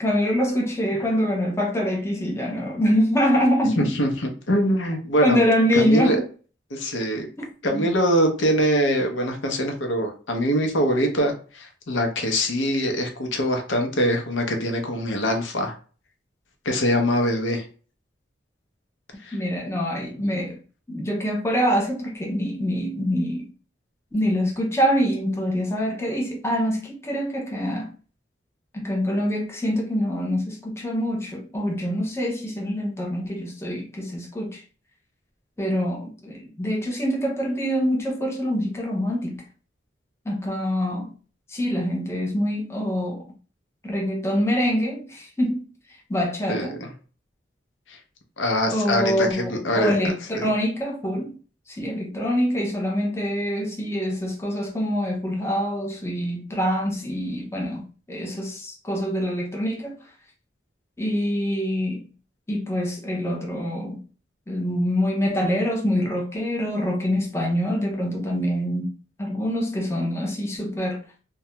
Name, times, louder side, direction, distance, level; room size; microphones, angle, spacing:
voice 1, 0.0-4.0 5.2-6.2 7.4-7.9 19.3-20.6 20.9-23.5 24.1-27.9 28.7-34.6 35.6-39.4 40.3-41.1 41.5-43.3 43.8-45.7 46.1-46.8 48.7-51.4 51.7-59.9 61.0-62.1 62.5-64.0 64.5-71.1, equal, 15° left, 0.4 m, -25 dB
voice 2, 3.8-5.4 5.7-6.2 6.7-7.3 7.6-15.7 16.6-17.6 19.2-19.4 46.5-46.9 47.9-48.0 48.4-50.5, equal, 85° left, 0.6 m, -23 dB
2.3 x 2.0 x 2.8 m
head